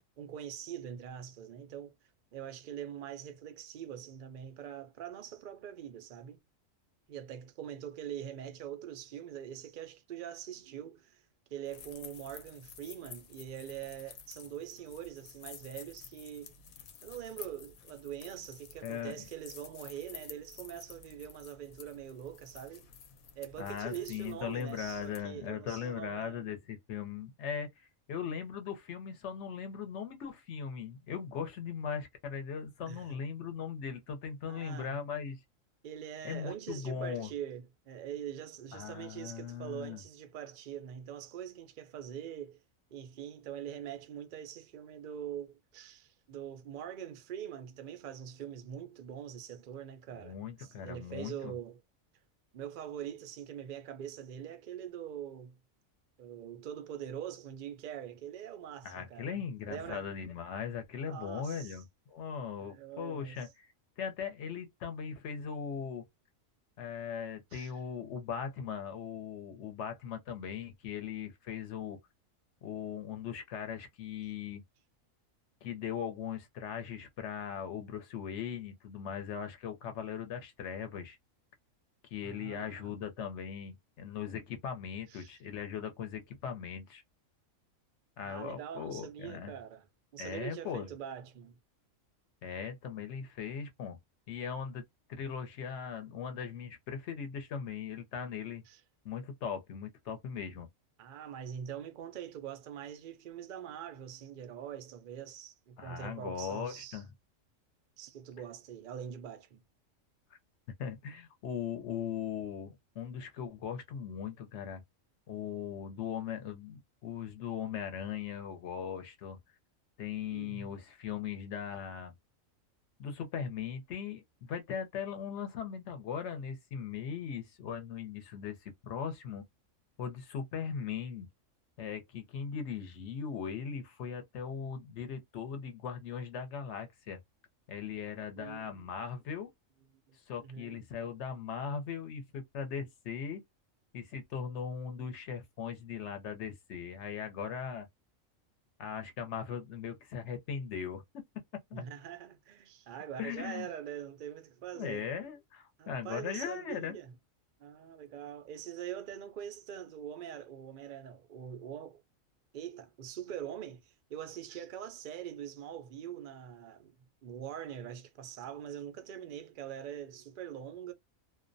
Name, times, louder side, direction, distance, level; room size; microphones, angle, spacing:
voice 1, 0.2-1.9 2.3-6.4 7.1-11.2 11.5-16.5 17.0-22.9 23.4-26.5 32.9-33.2 34.5-35.0 35.8-42.6 42.9-51.8 52.5-55.6 56.2-60.1 61.0-61.8 62.6-63.5 67.5-67.7 82.2-83.0 85.1-85.4 88.2-89.9 90.1-91.6 98.7-98.8 101.0-107.0 108.0-109.6 120.3-120.7 138.4-138.9 140.1-140.8 151.7-155.1 155.8-157.1 157.6-162.0 162.5-166.9 167.2-170.9, right 9 dB, 75° right, 0.4 m, -43 dB
sound 1, 11.6-25.2, left 7 dB, 90° left, 1.0 m, -52 dB
voice 2, 18.8-19.2 23.6-35.4 36.2-37.3 38.7-40.0 50.1-51.5 58.8-63.5 64.0-66.1 66.8-72.0 72.6-74.6 75.6-81.2 82.1-87.0 88.2-89.5 90.2-90.9 92.4-94.0 94.3-94.8 95.1-98.6 99.0-100.7 105.8-107.0 110.8-114.8 115.3-119.4 120.0-122.1 123.0-129.4 130.0-131.3 131.8-137.2 137.7-139.5 140.3-143.4 143.9-147.9 148.8-151.0 151.7-151.8 153.2-153.7 154.7-157.0, left 7 dB, 65° left, 0.9 m, -39 dB
2.4 x 2.1 x 2.5 m
omnidirectional pair, 1.4 m